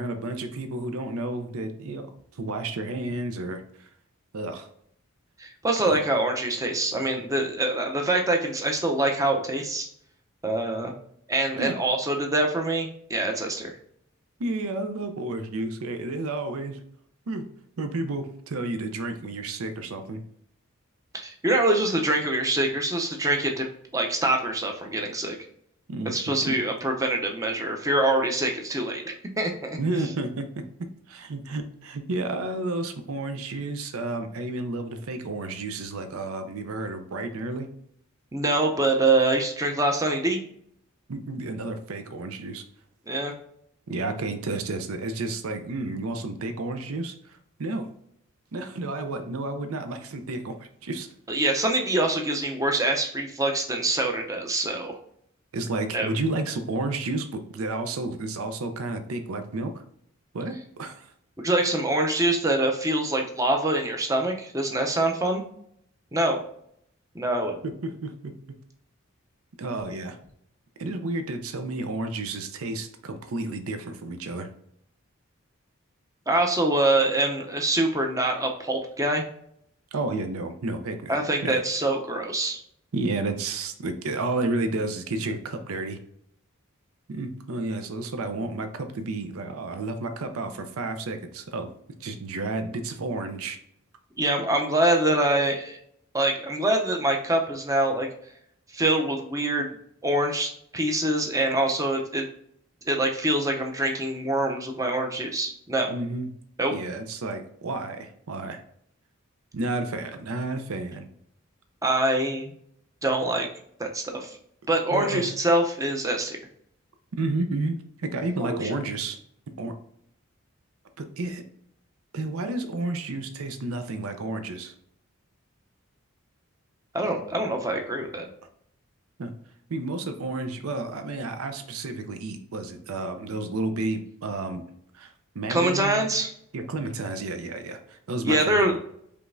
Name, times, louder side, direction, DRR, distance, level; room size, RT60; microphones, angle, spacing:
voice 1, 0.0-3.9 4.3-4.7 5.8-6.0 11.6-11.7 14.4-16.8 17.3-17.5 17.8-20.2 25.9-26.1 26.4-26.6 29.8-30.6 31.1-37.7 41.1-42.6 43.9-47.9 48.5-51.1 55.5-59.8 60.3-61.1 67.6-68.3 69.6-70.2 70.8-74.5 79.9-81.6 82.9-86.0 87.1-91.7 92.0-93.6 105.9-106.3 106.7-108.6 109.5-111.1 114.9-115.2 117.1-119.2 119.6-119.7 121.0-121.4 122.1-124.7 129.2-129.3 129.7-134.6 134.9-136.1 136.5-138.8, right 2 dB, 80° right, 8 dB, 0.6 m, -31 dB
voice 2, 5.4-9.9 10.4-10.9 11.3-13.7 21.1-23.6 23.9-25.4 26.1-30.1 38.3-40.4 43.1-43.3 51.3-55.0 55.9-56.1 61.4-65.4 66.1-66.4 67.1-67.6 76.3-79.3 81.1-82.6 94.2-95.8 96.1-98.1 98.7-99.7 100.0-102.2 102.9-105.9 106.6-106.8 111.8-112.5 113.0-113.5 113.8-114.4 114.7-116.4 118.4-118.7 126.9-128.3 135.5-136.3 138.2-138.8, right 1 dB, 15° right, 3 dB, 0.6 m, -25 dB
5.0 x 3.4 x 2.6 m, 0.69 s
head